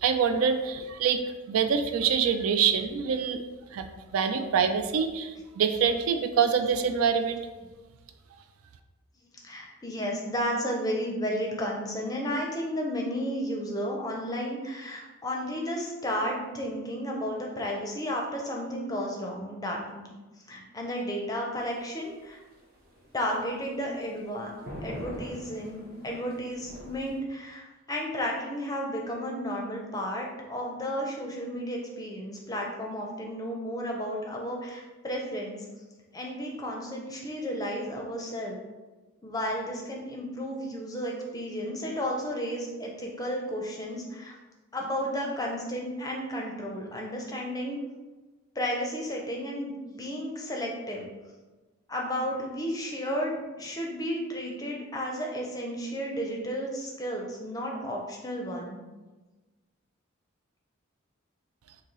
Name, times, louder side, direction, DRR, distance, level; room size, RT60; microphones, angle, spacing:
voice 1, 0.0-1.2 1.5-3.4 3.7-3.9 4.1-7.4, right 6 dB, 80° right, 8 dB, 0.3 m, -25 dB
voice 2, 9.4-20.1 20.5-22.4 23.1-24.5 24.8-35.7 36.1-38.6 39.2-44.3 44.7-47.8 48.6-51.1 51.9-58.8, equal, 15° left, 0 dB, 0.5 m, -33 dB
sound 1, 21.5-27.2, equal, 45° right, 0.6 m, -44 dB
3.9 x 2.7 x 3.0 m, 1.2 s
head